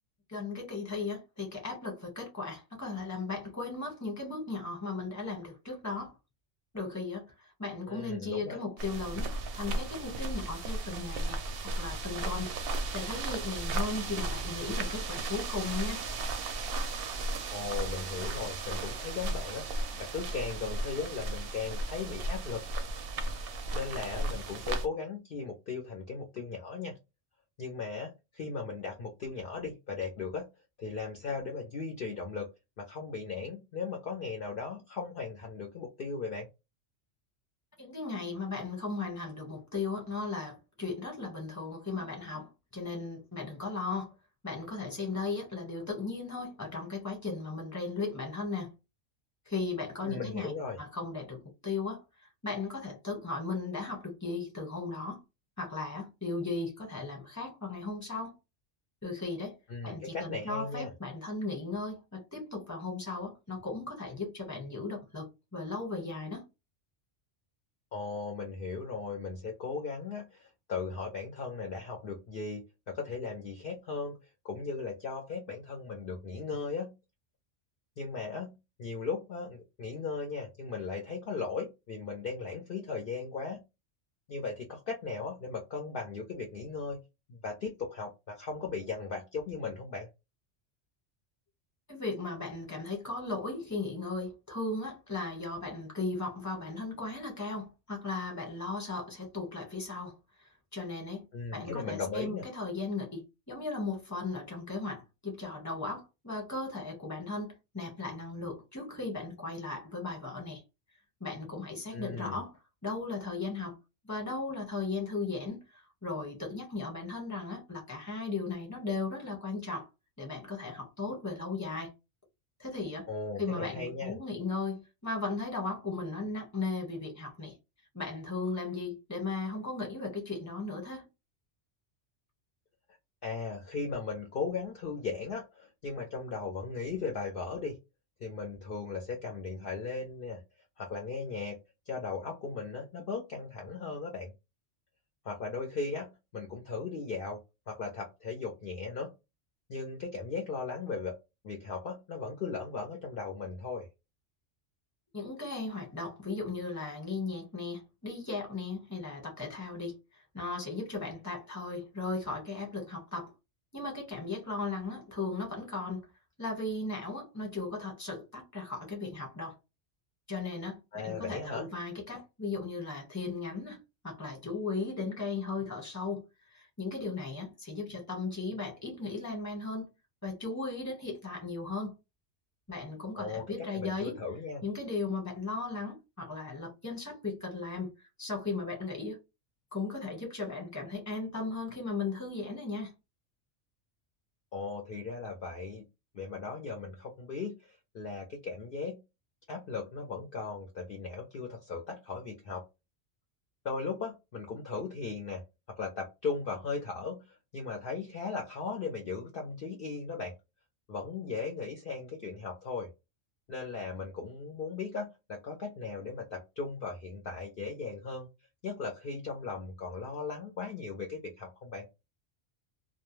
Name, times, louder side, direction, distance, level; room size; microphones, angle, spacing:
voice 1, 0.3-6.2 6.7-16.0 37.8-44.1 44.4-48.7 49.5-55.2 55.6-58.4 59.0-59.6 59.8-66.5 91.9-101.2 101.5-110.6 111.2-112.6 112.8-113.8 114.0-119.9 120.2-121.9 122.6-123.1 123.4-127.5 127.9-131.1 155.1-163.3 163.7-166.1 166.4-169.6 170.3-176.2 176.5-179.9 180.2-182.0 182.7-184.2 184.6-189.2 189.7-192.9, left 3 dB, 15° left, 1.1 m, -37 dB
voice 2, 7.9-8.6 17.5-22.6 23.7-27.0 27.6-30.5 30.8-32.5 32.8-36.5 50.0-50.8 59.7-60.9 67.9-74.2 74.4-76.9 78.0-83.6 84.3-87.0 87.3-90.1 101.3-102.4 111.9-112.4 123.1-124.2 133.2-137.8 138.2-140.4 140.8-141.6 141.9-144.3 145.2-147.4 147.7-149.1 149.7-151.2 151.4-153.9 170.9-171.7 183.2-184.6 194.5-195.9 196.1-199.0 199.5-202.6 203.6-205.4 205.8-210.3 210.9-212.9 213.5-218.3 218.6-221.9, left 4 dB, 55° left, 0.7 m, -37 dB
sound 1, 8.8-24.9, right 2 dB, 60° right, 0.7 m, -35 dB
2.3 x 2.2 x 3.0 m
omnidirectional pair, 1.2 m